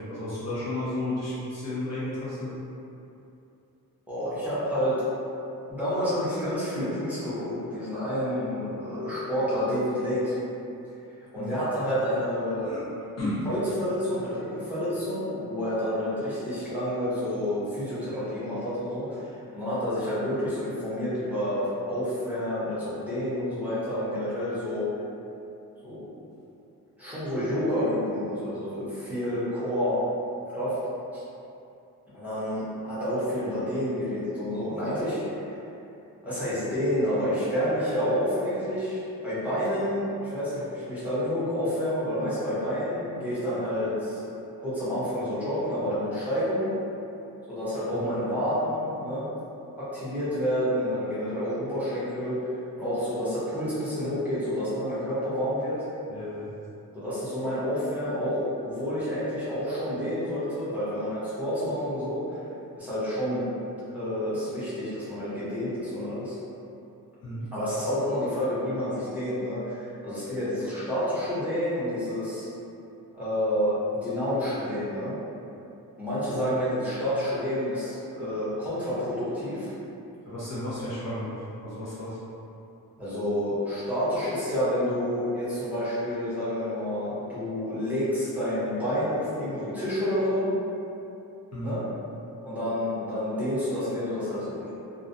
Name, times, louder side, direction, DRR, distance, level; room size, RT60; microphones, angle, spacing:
voice 1, 0.0-2.6 11.3-11.5 12.6-12.8 13.2-13.4 47.9-48.1 56.1-56.5 67.2-67.5 76.3-76.5 80.3-81.4 81.6-82.2 91.5-91.8, left 1 dB, 45° left, -10 dB, 0.6 m, -33 dB
voice 2, 4.1-5.0 5.7-10.4 11.3-12.7 13.4-24.8 25.8-26.1 27.0-30.0 30.5-30.8 31.1-31.2 32.1-35.2 36.2-44.2 44.6-46.7 47.5-49.3 49.8-52.4 52.8-55.7 56.9-62.4 62.8-63.4 63.9-66.4 67.5-72.5 73.1-75.1 76.0-79.7 83.0-90.5 91.6-91.8 92.4-94.7, equal, 5° right, -13 dB, 0.7 m, -29 dB
2.4 x 2.1 x 2.5 m, 2.7 s
wide cardioid pair, 150°, 36 cm